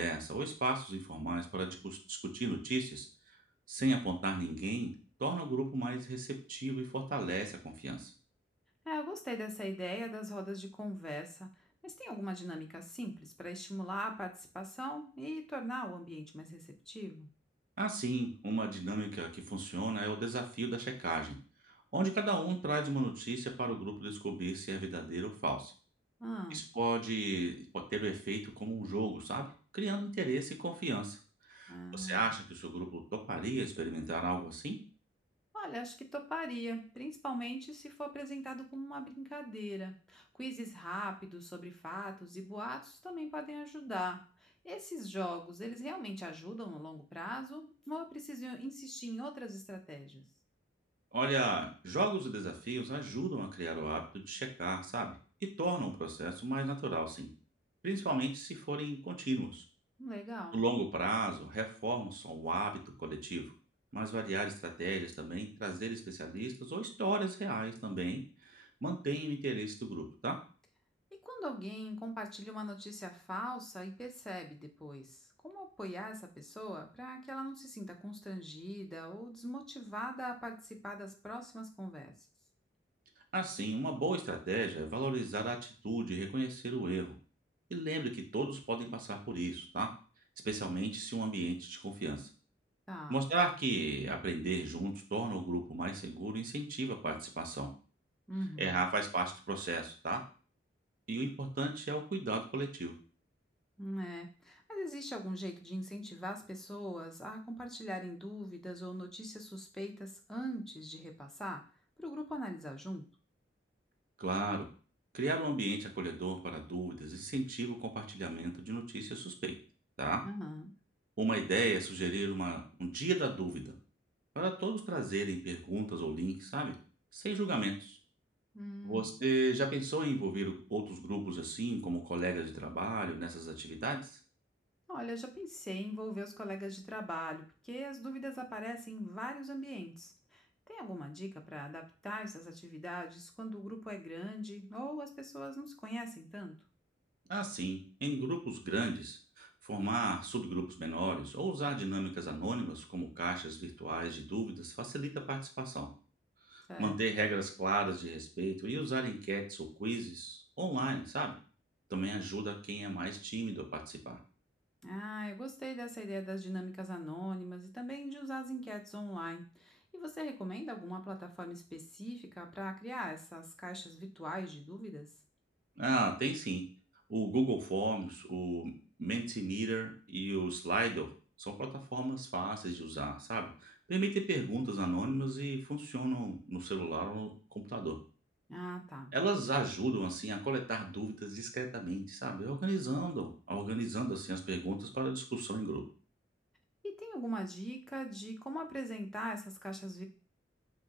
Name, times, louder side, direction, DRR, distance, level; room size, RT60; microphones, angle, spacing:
voice 1, 0.0-3.1 3.7-4.9 5.2-8.1 17.8-21.4 21.9-25.7 26.5-27.6 27.9-29.5 29.7-31.2 31.5-33.0 33.3-34.8 51.1-55.1 55.6-57.3 57.8-59.6 60.5-62.7 63.0-63.5 63.9-64.5 64.8-68.2 68.5-70.4 83.3-87.1 87.7-89.9 90.4-92.3 93.1-97.7 98.6-100.2 101.1-102.9 114.2-114.7 115.1-119.5 120.0-120.2 121.2-123.7 124.4-126.8 127.1-128.0 128.8-134.0 147.3-155.9 156.5-161.3 161.9-164.2 175.8-176.6 177.1-178.7 179.0-181.1 181.4-187.3 187.7-188.0 189.1-195.8, right 2 dB, 50° right, 5 dB, 0.7 m, -35 dB
voice 2, 8.9-11.5 11.8-17.3 26.2-26.7 31.7-32.3 35.5-50.2 60.0-60.6 71.2-82.1 92.9-93.3 98.3-98.8 103.8-111.6 112.0-113.0 120.2-120.7 128.5-129.1 134.9-146.5 156.7-156.9 164.8-175.1 188.5-189.1 196.8-200.0, equal, 5° left, 1 dB, 0.5 m, -42 dB
4.9 x 3.0 x 2.9 m, 0.38 s
head